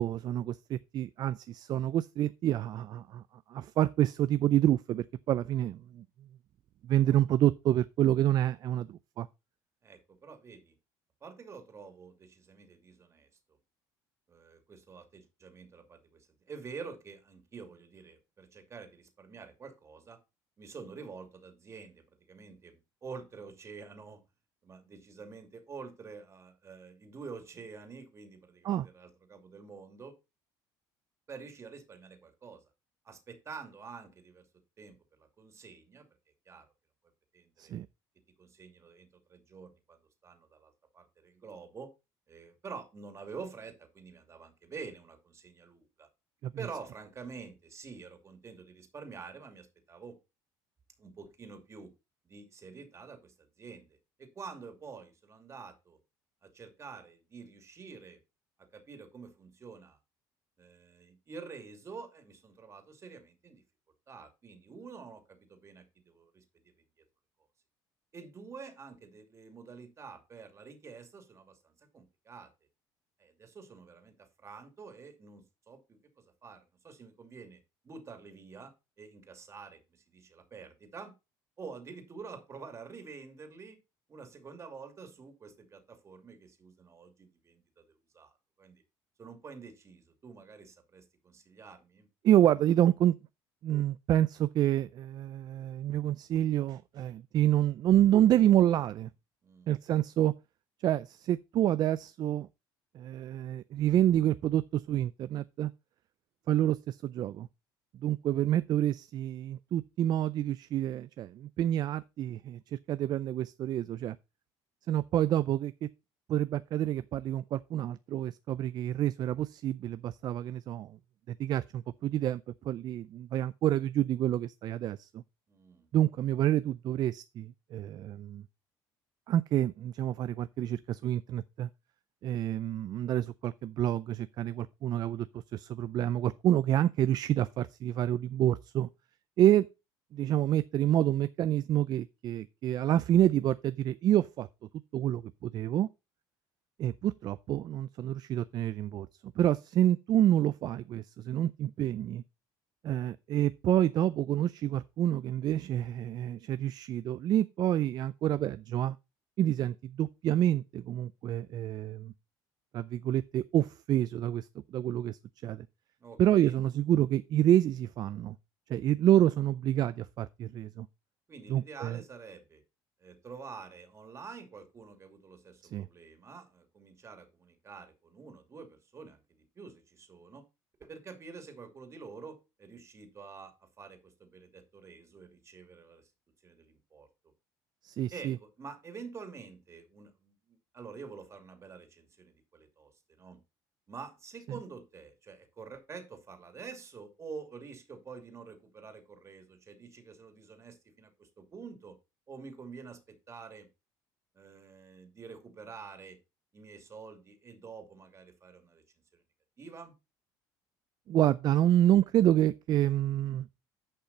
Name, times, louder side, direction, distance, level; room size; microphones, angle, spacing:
voice 1, 0.0-3.2 3.5-6.0 6.8-9.3 28.6-28.9 37.6-37.9 46.4-46.5 92.2-93.2 93.6-99.1 99.7-100.3 100.8-102.5 102.9-105.7 106.5-107.5 108.0-114.2 114.9-115.9 116.3-121.0 121.3-125.2 125.9-128.4 129.3-131.7 132.2-135.3 135.5-138.9 139.4-139.7 140.1-144.5 144.9-145.9 146.8-149.1 149.4-152.2 152.8-159.0 159.4-162.1 162.7-164.5 164.7-165.7 166.2-168.4 168.7-170.9 171.5-172.0 175.7-175.9 187.8-188.4 211.1-213.5, right 12 dB, 50° right, 0.4 m, -28 dB
voice 2, 9.8-10.7 11.2-13.6 14.3-20.2 20.6-24.2 24.6-30.1 31.3-32.6 33.0-34.5 34.8-36.1 36.5-36.7 37.3-37.7 38.4-40.0 40.2-41.9 42.3-46.1 46.6-50.2 51.0-51.9 52.3-56.0 56.4-58.2 58.7-60.0 60.6-63.6 64.1-66.4 68.1-72.5 73.2-78.7 79.0-81.1 81.6-83.8 84.1-87.8 88.1-88.3 88.6-88.8 89.2-92.1 99.4-99.7 125.5-125.9 166.0-166.5 171.3-172.6 173.0-179.2 179.6-180.4 180.8-186.1 186.4-187.1 188.1-192.9 193.2-193.4 193.9-202.0 202.3-203.0 203.3-203.7 204.3-206.2 206.5-208.8 209.6-209.9, right 5 dB, 30° right, 2.4 m, -48 dB
10.5 x 5.7 x 4.1 m
cardioid pair, 115°, 9 cm